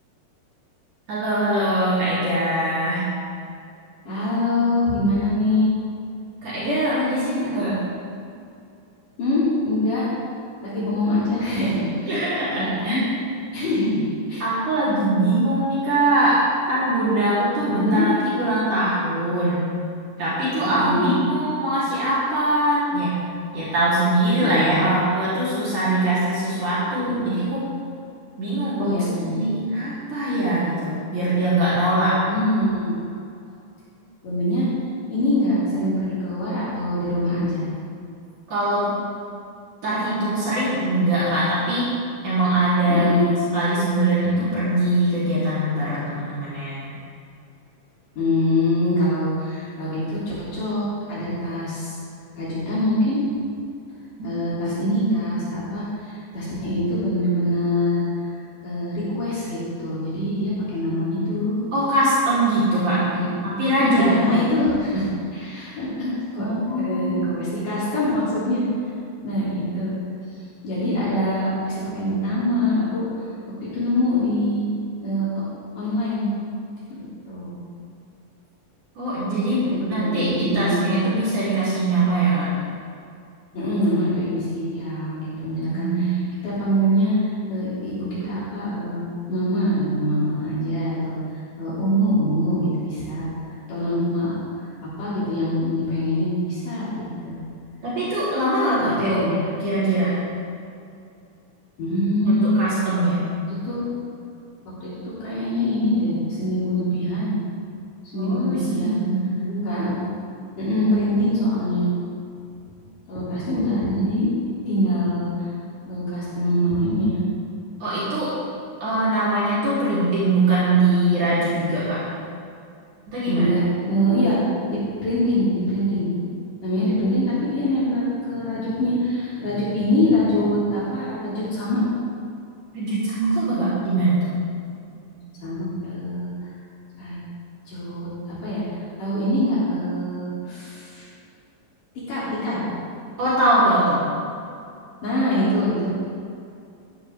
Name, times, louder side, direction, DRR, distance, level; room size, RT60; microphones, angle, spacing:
voice 1, 1.1-3.1 6.4-7.8 12.1-13.0 14.4-19.6 20.2-23.1 23.5-27.6 28.4-32.2 38.5-38.9 39.8-41.9 42.2-43.1 43.5-46.8 54.2-54.3 54.6-54.7 61.7-63.0 63.4-64.4 66.4-67.4 79.0-82.5 85.7-86.1 97.8-99.2 99.6-100.2 102.3-103.2 108.1-109.9 117.8-118.4 118.8-122.0 123.1-123.5 132.7-134.3 143.2-144.0, right 1 dB, 60° right, -11 dB, 5.1 m, -22 dB
voice 2, 4.1-5.7 9.2-10.1 10.6-12.2 12.5-13.0 13.5-14.0 14.3-14.5 17.6-18.1 20.6-21.2 24.4-24.9 28.8-29.3 32.2-33.0 34.2-34.7 35.1-37.6 42.9-43.3 48.2-50.2 50.5-52.0 52.4-53.2 54.2-58.1 58.6-61.6 63.1-63.3 63.8-65.1 65.3-66.4 66.8-68.6 69.2-69.9 70.6-73.1 73.6-74.6 75.0-75.3 75.7-76.3 76.9-77.5 79.6-80.8 83.5-86.2 86.4-89.0 89.3-91.1 91.6-93.3 93.7-94.3 95.0-97.4 99.0-99.3 101.8-102.5 103.5-103.9 104.7-104.9 105.2-107.4 108.1-108.9 109.6-110.0 110.6-111.8 113.1-114.3 114.6-115.3 115.8-117.2 123.3-123.6 123.9-124.4 124.7-126.0 126.6-131.8 135.4-136.3 137.0-137.2 137.7-138.1 138.4-138.6 139.0-141.1 142.1-142.7 145.0-145.9, left 1 dB, 65° left, -10 dB, 4.9 m, -24 dB
15.5 x 12.0 x 3.7 m, 2.5 s
omnidirectional pair, 3.9 m